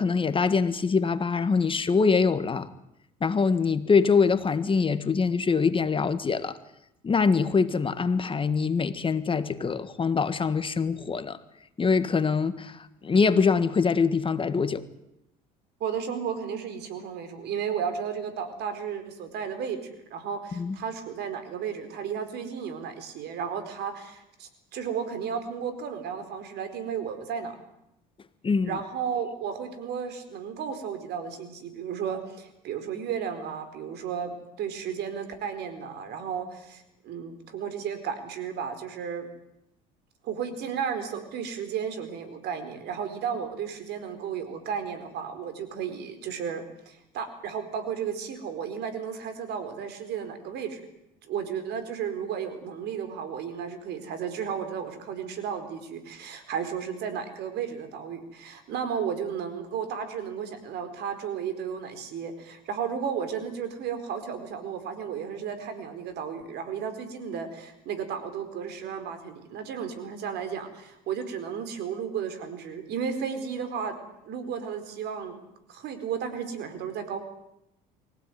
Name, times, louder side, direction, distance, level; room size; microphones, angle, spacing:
voice 1, 0.0-2.7 3.2-6.5 7.0-11.4 11.8-14.8 20.6-20.8 28.4-28.7, left 5 dB, 30° left, 1.6 m, -24 dB
voice 2, 15.8-27.6 28.6-39.3 40.2-50.8 51.2-73.9 74.2-75.4 75.7-77.2, right 7 dB, 65° right, 4.5 m, -33 dB
24.0 x 16.5 x 9.4 m
supercardioid pair, 80°, 18 cm